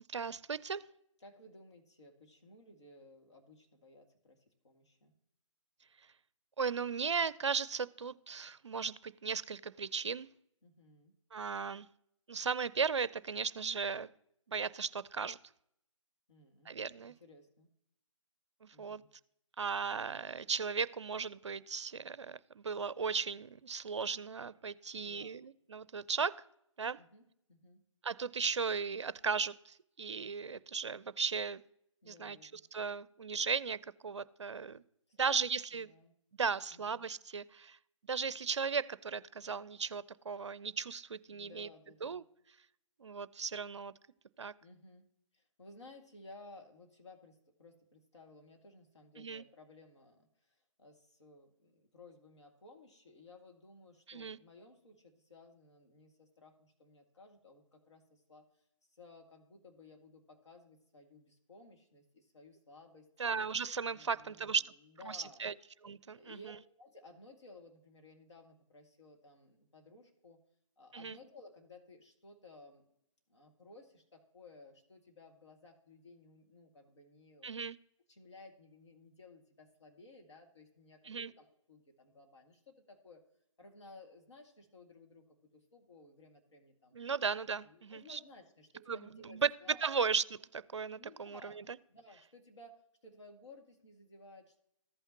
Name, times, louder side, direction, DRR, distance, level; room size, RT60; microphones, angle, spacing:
voice 1, 0.1-0.8 6.6-10.3 11.3-11.9 12.3-14.1 14.5-15.4 16.7-17.1 18.6-19.0 19.6-26.4 26.8-27.0 28.0-31.6 32.1-34.8 35.2-35.9 36.4-37.8 38.1-41.7 42.0-42.2 43.0-43.9 44.4-44.5 49.2-49.4 54.1-54.4 63.2-64.6 65.1-65.5 65.8-66.6 70.9-71.2 77.4-77.8 81.1-81.3 86.9-88.2 88.9-91.8, right 5 dB, 60° right, 19 dB, 0.5 m, -36 dB
voice 2, 1.2-5.1 10.6-11.1 16.3-16.8 17.2-17.7 18.7-19.1 24.9-25.4 27.0-27.2 27.5-27.8 32.0-32.6 35.1-35.4 35.7-36.1 36.7-37.0 41.3-42.2 44.6-45.1 45.3-58.6 58.9-63.1 63.8-65.5 66.1-70.4 70.8-72.8 73.3-77.5 78.1-83.2 83.6-85.3 85.5-87.0 87.6-89.9 91.0-91.6 91.9-94.6, left 2 dB, 60° left, 2 dB, 1.9 m, -57 dB
14.5 x 5.6 x 2.8 m, 0.74 s
figure-of-eight pair, 145°, 17 cm